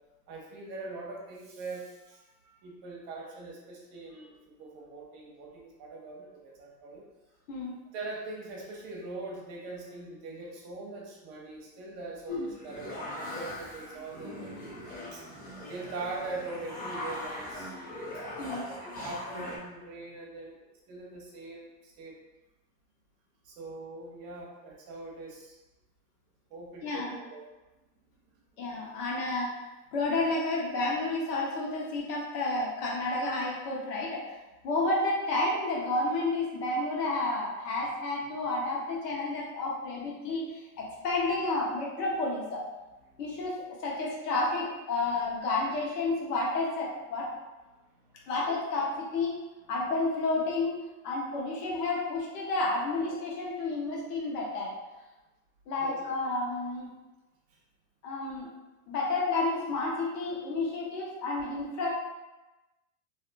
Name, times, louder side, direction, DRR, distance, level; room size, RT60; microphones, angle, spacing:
voice 1, 0.3-7.0 7.9-14.8 15.1-15.3 15.7-17.7 18.8-20.6 20.9-22.2 23.4-25.6 26.5-27.4 43.1-43.4 45.0-45.2 47.7-48.3 55.8-56.0 57.5-57.6, right 3 dB, 50° right, -3 dB, 0.9 m, -42 dB
sound 1, 12.3-19.6, left 1 dB, 20° left, 0.3 m, -39 dB
voice 2, 26.8-27.2 28.6-29.6 29.9-34.3 34.6-42.6 43.2-47.3 48.3-49.4 49.7-54.8 55.7-56.9 58.0-58.5 58.9-61.9, left 2 dB, 80° left, -3 dB, 1.0 m, -31 dB
2.6 x 2.5 x 2.2 m, 1.1 s
hypercardioid pair, 100°, 48 cm